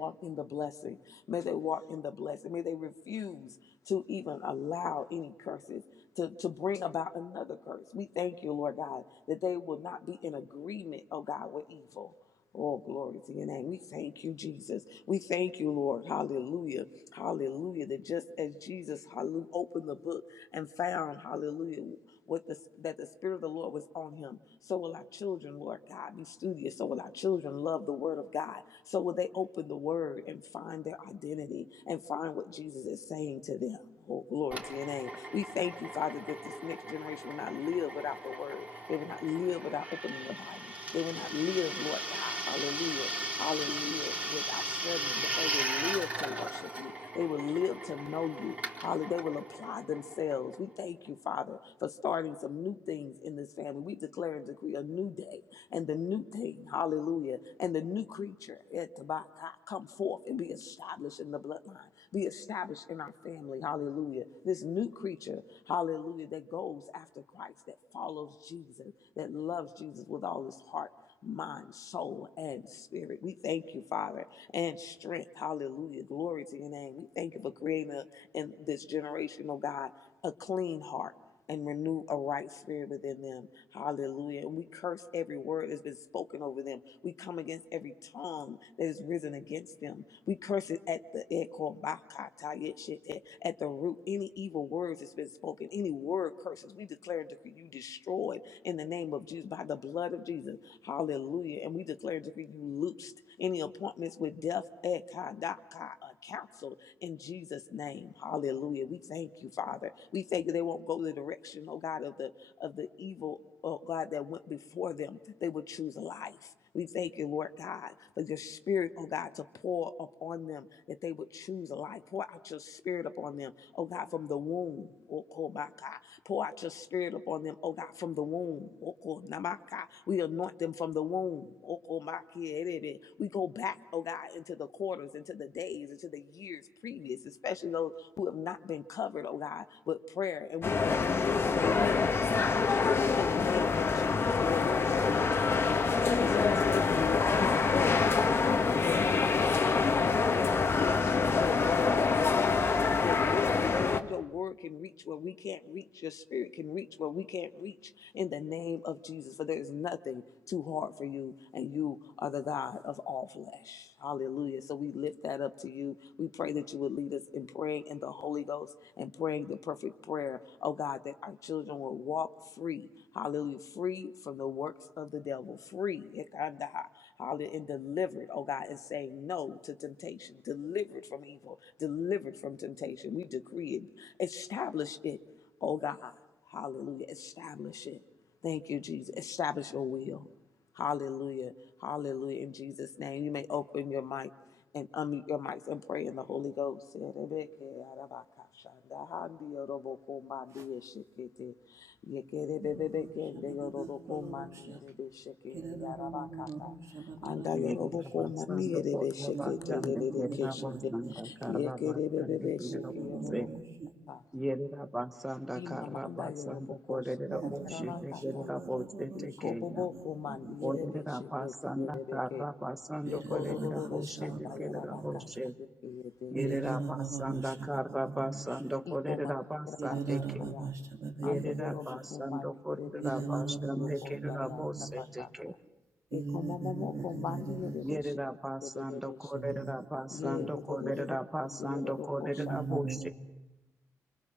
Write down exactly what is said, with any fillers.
walk in the blessing. May they walk in the blessing. May they refuse to even allow any curses to, to bring about another curse. We thank you, Lord God, that they will not be in agreement, oh God, with evil. Oh, glory to your name. We thank you, Jesus. We thank you, Lord. Hallelujah. Hallelujah. That just as Jesus, hallelujah, opened the book and found, hallelujah, what the, that the Spirit of the Lord was on him, so will our children, Lord God, be studious. So will our children love the word of God. So will they open the word and find their identity and find what Jesus is saying to them. Oh, glory to your name. We thank you, Father, that this next generation will not live without the word. They will not live without opening the Bible. They will not live, Lord God, hallelujah, hallelujah, without studying, but they will live to worship you. They will live to know you. Hallelujah. They will apply themselves. We thank you, Father, for starting some new things in this family. We declare and decree a new day and the new thing, hallelujah, and the new creature, come forth and be established in the bloodline, be established in our family, hallelujah. This new creature, hallelujah, that goes after Christ, that follows Jesus, that loves Jesus with all his heart, mind, soul, and spirit. We thank you, Father, and strength. Hallelujah. Glory to your name. We thank you for creating a, in this generation, oh God, a clean heart and renew a right spirit within them. Hallelujah. And we curse every word that's been spoken over them. We come against every tongue that has risen against them. We curse it at the at the root. Any evil words that's been spoken, any word curses, we declare and decree you destroyed in the name of Jesus, by the blood of Jesus. Hallelujah. And we declare and decree you loosed. Any appointments with death, canceled in Jesus' name. Hallelujah. We thank you, Father. We thank you they won't go the direction, oh God, of the of the evil, oh God, that went before them. They would choose life. We thank you, Lord God, for your spirit, oh God, to pour upon them, that they would choose life. Pour out your spirit upon them, oh God, from the womb. Oh my God. Pour out your spirit upon them, oh God, from the womb. Oh my God. We anoint them from the womb. Oh my God. We go back, oh God, into the quarters, into the days, into the years previous, especially those who have not been covered, oh God, with prayer. And we can reach where we can't reach. Your spirit can reach where we can't reach in the name of Jesus. For there is nothing too hard for you, and you are the God of all flesh. Hallelujah. So we lift that up to you. We pray that you would lead us in praying in the Holy Ghost and praying the perfect prayer, oh God, that our children will walk free. Hallelujah. Free from the works of the devil. Free. Hallelujah. And delivered, oh God, and saying no to temptation. Delivered from evil. Delivered from temptation. We decree it. Establish it, oh God. Hallelujah. Establish it. Thank you, Jesus. Establish your will. Hallelujah. Hallelujah. In Jesus' name, you may open your mic and unmute your mics and pray in the Holy Ghost. Yerera basanda kara basanda kolerera boshete yerera boshete keya. Olerera basanda kara basanda kolerera boshete yerera boshete. Yerera basanda kara basanda kolerera basande ke. Yerera basanda kolerera basande kerera boshete ke. Yerera basanda kolerera basanda kolerera basanda kolerera boshete.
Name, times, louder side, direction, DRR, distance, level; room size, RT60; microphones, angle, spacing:
voice 1, 0.0-5.8 6.2-12.1 12.5-16.9 17.1-22.0 22.3-24.4 24.6-70.9 71.2-79.9 80.2-81.1 81.5-103.1 103.4-113.4 113.6-172.9 173.1-185.2 185.6-186.2 186.5-188.0 188.4-190.3 190.7-191.5 191.8-206.7 207.2-210.7 211.1-213.5 214.1-214.2 215.5-217.1 217.7-218.5 219.1-222.4 223.0-225.3 225.8-226.6 228.9-229.3 229.7-229.8 230.5-230.6 231.2-234.6 235.0-235.3 236.1-238.1 238.6-239.4 240.1-241.2 241.5-242.4 242.7-242.8, left 8 dB, 70° left, 12 dB, 1.0 m, -37 dB
Drill, 34.5-50.8, right 1 dB, 25° right, 3.4 m, -38 dB
sound 1, 140.6-154.0, left 4 dB, 40° left, 1.5 m, -26 dB
voice 2, 202.6-204.8 205.5-208.3 209.3-211.6 212.7-213.9 217.3-220.8 223.1-225.3 226.3-228.6 229.8-232.1 233.0-234.9 236.1-238.0 239.3-240.5 242.4-243.1, right 4 dB, 60° right, 4 dB, 2.9 m, -40 dB
voice 3, 207.5-207.9 208.2-212.9 213.3-213.5 214.3-219.7 220.6-225.5 226.3-230.2 231.2-234.0 234.3-235.0 235.4-235.5 237.8-243.1, equal, 5° right, 9 dB, 1.1 m, -37 dB
28.5 x 23.0 x 7.5 m, 1.0 s
wide cardioid pair, 125°, 6 cm